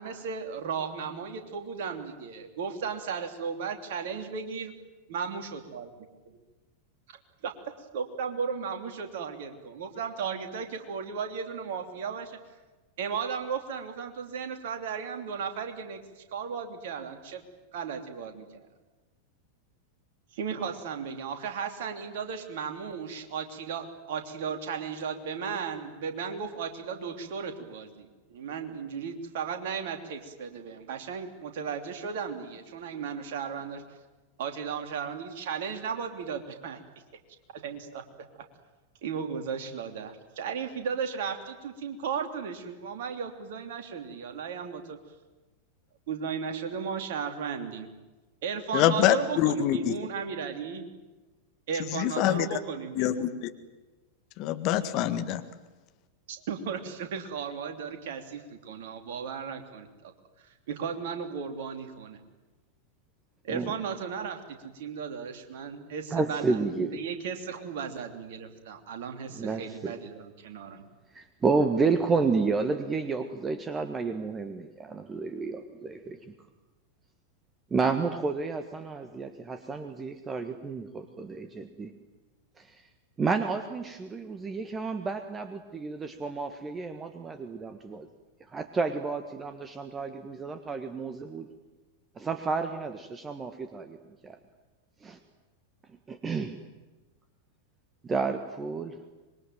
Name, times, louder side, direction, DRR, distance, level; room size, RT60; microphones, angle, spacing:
voice 1, 0.0-4.7 5.1-5.9 7.4-7.5 7.9-12.4 13.0-17.4 17.7-18.7 20.3-34.0 34.4-36.8 37.6-38.0 39.0-45.0 46.1-47.9 48.4-50.9 51.7-53.3 56.3-60.1 60.4-62.2 63.4-70.8, right 6 dB, 55° right, 6 dB, 3.0 m, -35 dB
voice 2, 48.7-49.9 51.9-52.6 53.0-53.5 54.4-55.4, left 11 dB, 40° left, 9 dB, 1.9 m, -25 dB
voice 3, 66.1-67.0 69.3-70.0 71.1-76.2 77.7-81.9 82.6-82.8 83.2-88.1 88.5-91.5 92.2-94.0 94.2-94.4 95.0-95.2 96.1-96.6 98.0-98.9, right 4 dB, 20° right, 8 dB, 1.6 m, -31 dB
26.0 x 22.5 x 9.2 m, 1.2 s
figure-of-eight pair, 90°, 0 cm